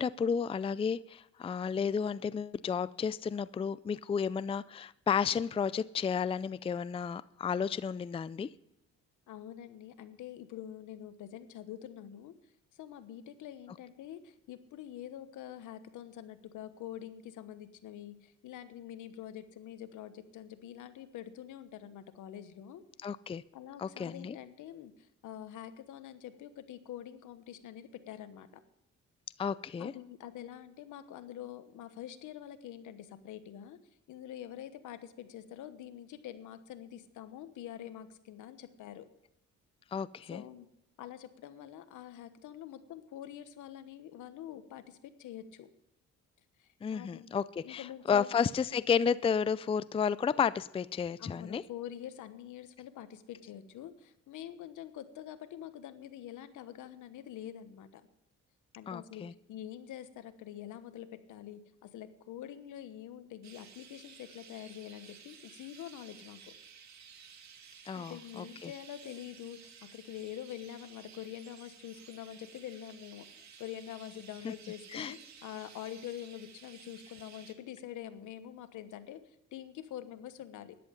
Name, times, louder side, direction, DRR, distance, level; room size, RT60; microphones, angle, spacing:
voice 1, 0.0-8.5 23.0-23.4 23.8-24.4 29.4-29.9 39.9-40.4 46.8-51.6 58.9-59.3 67.9-68.7 74.4-74.5 74.9-75.1, left 6 dB, 20° left, 17 dB, 0.4 m, -32 dB
voice 2, 9.3-12.3 12.8-22.8 23.5-28.5 29.8-33.8 34.1-39.1 40.3-40.7 41.0-45.7 46.6-47.4 47.6-48.3 51.2-58.1 58.8-66.5 67.9-80.8, left 11 dB, 85° left, 11 dB, 1.2 m, -46 dB
Chirp tweet, 63.4-77.5, right 7 dB, 65° right, 2.0 m, -55 dB
13.5 x 10.5 x 5.2 m, 0.84 s
cardioid pair, 90°, 30 cm